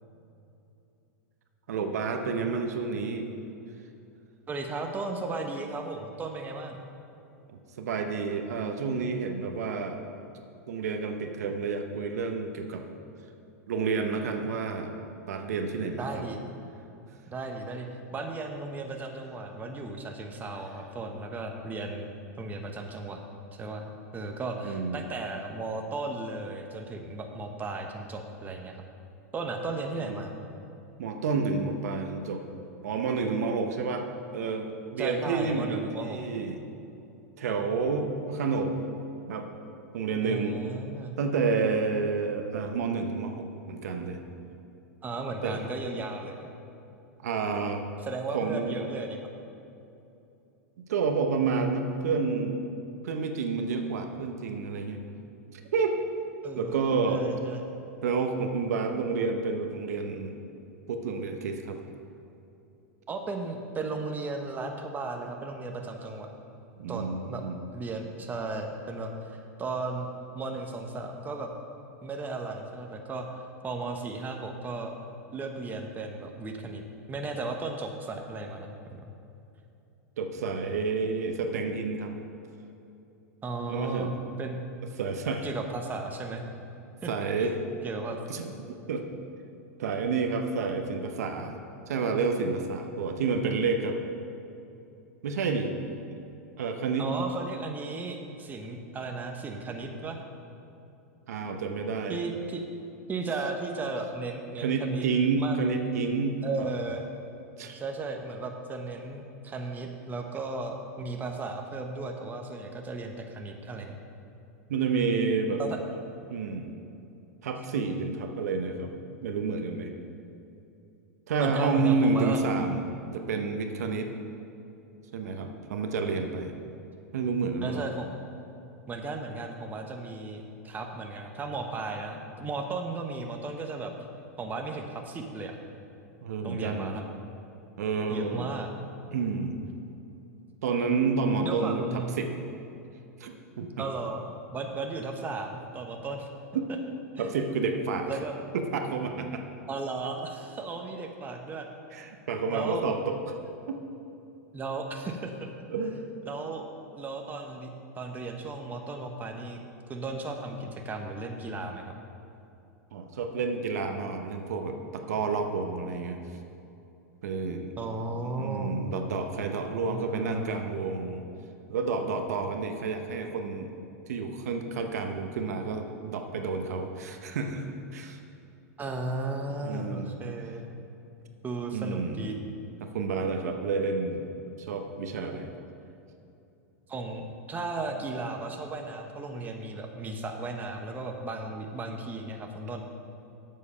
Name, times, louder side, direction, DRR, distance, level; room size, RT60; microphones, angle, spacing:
voice 1, 1.7-3.3 7.5-10.0 10.7-12.8 13.7-14.9 15.3-16.2 24.6-25.0 30.0-30.2 31.0-32.4 32.8-34.0 34.3-36.6 37.4-38.9 39.3-39.5 39.9-40.6 41.2-44.2 45.4-45.7 47.2-47.8 48.3-48.8 50.8-52.6 53.0-55.0 55.5-55.9 56.5-57.2 58.0-60.3 60.9-61.8 66.8-67.6 80.2-82.1 83.7-84.1 85.0-85.5 87.1-87.6 88.3-89.0 89.8-91.6 91.9-94.0 95.2-95.8 96.6-97.1 101.3-102.2 104.6-106.8 107.6-107.8 114.7-115.6 116.3-116.7 117.4-118.9 119.2-119.9 121.3-122.8 123.1-124.1 125.1-126.5 127.1-127.8 136.2-136.9 137.8-138.5 139.1-139.6 140.6-142.3 143.2-143.8 146.5-146.7 147.2-148.1 148.5-149.5 151.9-153.4 153.7-153.8 155.7-156.0 162.9-166.2 167.2-167.7 168.2-171.2 171.7-173.7 174.1-178.2 179.6-180.1 181.7-182.3 182.8-184.3 184.6-185.5, right 4 dB, 75° right, 5 dB, 0.8 m, -29 dB
voice 2, 4.5-6.8 16.0-16.4 17.3-22.1 22.4-23.2 23.5-28.8 29.3-30.3 35.0-36.2 40.2-41.2 45.0-46.5 48.0-49.3 56.4-57.6 63.1-66.3 66.9-67.4 67.7-71.5 72.0-74.9 75.3-76.8 77.1-79.1 83.4-84.6 85.4-86.5 87.0-87.1 87.4-87.5 87.8-88.2 97.0-100.2 102.1-102.6 103.1-105.1 105.4-105.5 106.4-107.1 107.7-114.0 115.6-115.8 121.4-122.4 127.6-128.1 128.9-133.9 134.4-135.6 136.4-137.0 138.1-138.7 141.4-142.2 143.8-146.3 147.1-147.4 148.1-148.3 149.7-151.7 152.5-152.9 154.5-155.5 156.2-156.6 156.9-159.6 159.9-161.9 167.8-168.8 169.8-170.7 178.8-180.6 181.4-182.4 186.9-192.8, right 3 dB, 20° right, 3 dB, 1.0 m, -35 dB
8.2 x 7.7 x 5.5 m, 2.8 s
hypercardioid pair, 105°, 9 cm